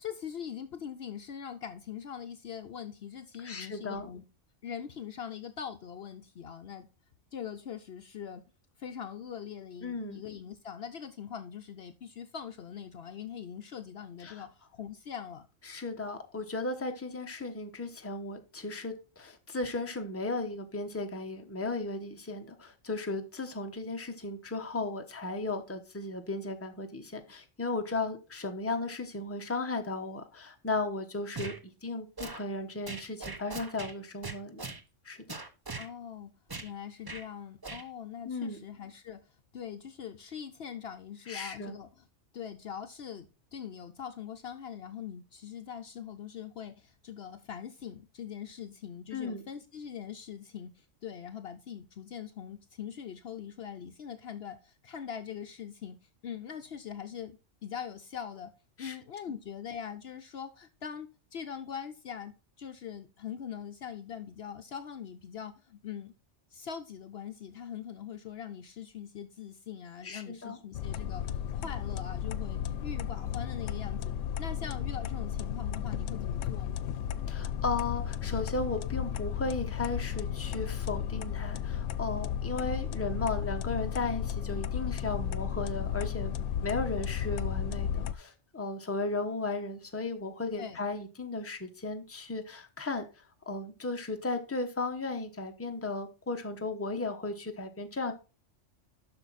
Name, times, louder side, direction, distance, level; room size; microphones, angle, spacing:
voice 1, 0.0-4.2 4.6-6.9 7.3-8.4 8.8-15.5 35.7-36.3 36.6-39.2 39.5-42.0 42.3-43.3 43.5-56.0 56.2-57.4 57.6-58.5 58.8-66.1 66.5-76.8 90.6-90.8, left 8 dB, 60° left, 0.9 m, -42 dB
voice 2, 3.4-4.1 9.8-10.2 14.2-14.5 15.6-34.7 35.0-35.4 38.2-38.6 41.3-41.7 49.1-49.4 58.8-59.0 70.0-70.6 77.3-86.3 86.6-93.1 93.5-98.1, left 3 dB, 15° left, 0.9 m, -35 dB
sound 1, 31.3-31.6 32.2-32.4 32.9-33.9 34.2-34.8 35.3-35.9 36.5-36.7 37.0-37.2 37.6-37.8, right 3 dB, 20° right, 0.8 m, -40 dB
sound 2, 70.7-88.1, left 9 dB, 90° left, 0.9 m, -34 dB
7.8 x 6.0 x 4.1 m
omnidirectional pair, 1.3 m